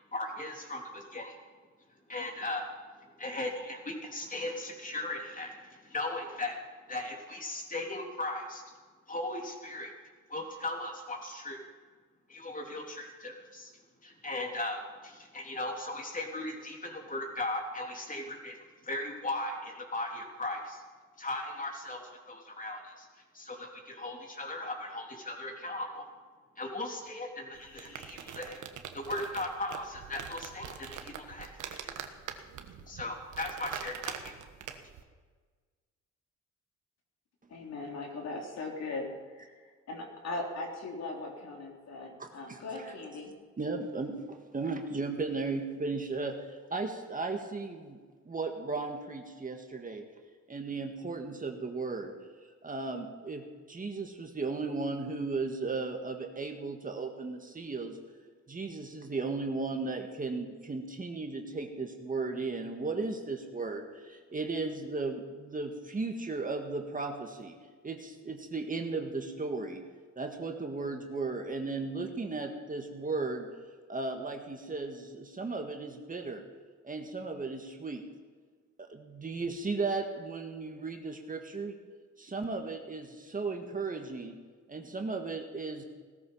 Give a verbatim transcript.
are His from the beginning. And, uh, and, and we can stand secure in that, knowing that, that if we stay in Christ, Holy Spirit will tell us what's true. He will reveal truth to us. And, uh, and you know, so we stay rooted deep in the Word of God, and we stay rooted very wide in the body of Christ, tying ourselves with those around us so that we can hold each other up and hold each other accountable. And we'll stand in the, in the, in the evil day. The Word of God promises that we'll stand in the evil day. So that's my share. Thank you. Amen, Michael. That's so good. And I, I too love what Conan said. Um, go ahead, Candy. Yeah, I'm going to jump in there and finish. Uh, I, I see what Ron preached yesterday and the importance of the Word. Um, if Jesus was the only one who was uh, able to open the seals, Jesus is the only one that can continue to take this Word in. What is this Word? It is the the future of the prophecy. It's it's the end of the story. That's what the words were. And then looking at this Word, uh, like he says, some of it is bitter and some of it is sweet. Uh, do you see that when you read the Scriptures? Some of it is so encouraging, and some of it is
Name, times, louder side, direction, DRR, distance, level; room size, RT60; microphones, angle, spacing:
voice 1, 0.1-1.4 2.1-2.6 3.2-6.6 6.9-8.6 9.1-9.9 10.3-11.6 12.3-13.7 14.0-20.8 21.2-23.1 23.3-26.1 26.6-28.6 28.9-31.9 32.9-34.4, left 2 dB, 25° left, 1 dB, 3.6 m, -38 dB
sound 1, 27.6-35.0, right 8 dB, 80° right, 1.4 m, -44 dB
voice 2, 37.5-43.3, left 2 dB, 60° left, 0 dB, 3.7 m, -39 dB
voice 3, 42.2-42.9 43.6-48.0 48.3-50.0 50.5-52.1 52.6-58.0 58.5-67.6 67.8-69.8 70.2-73.5 73.9-76.4 76.8-78.0 78.8-81.8 82.2-84.4 84.7-85.8, right 3 dB, 25° right, 3 dB, 1.9 m, -36 dB
18.0 x 14.0 x 5.7 m, 1.5 s
cardioid pair, 90°, 30 cm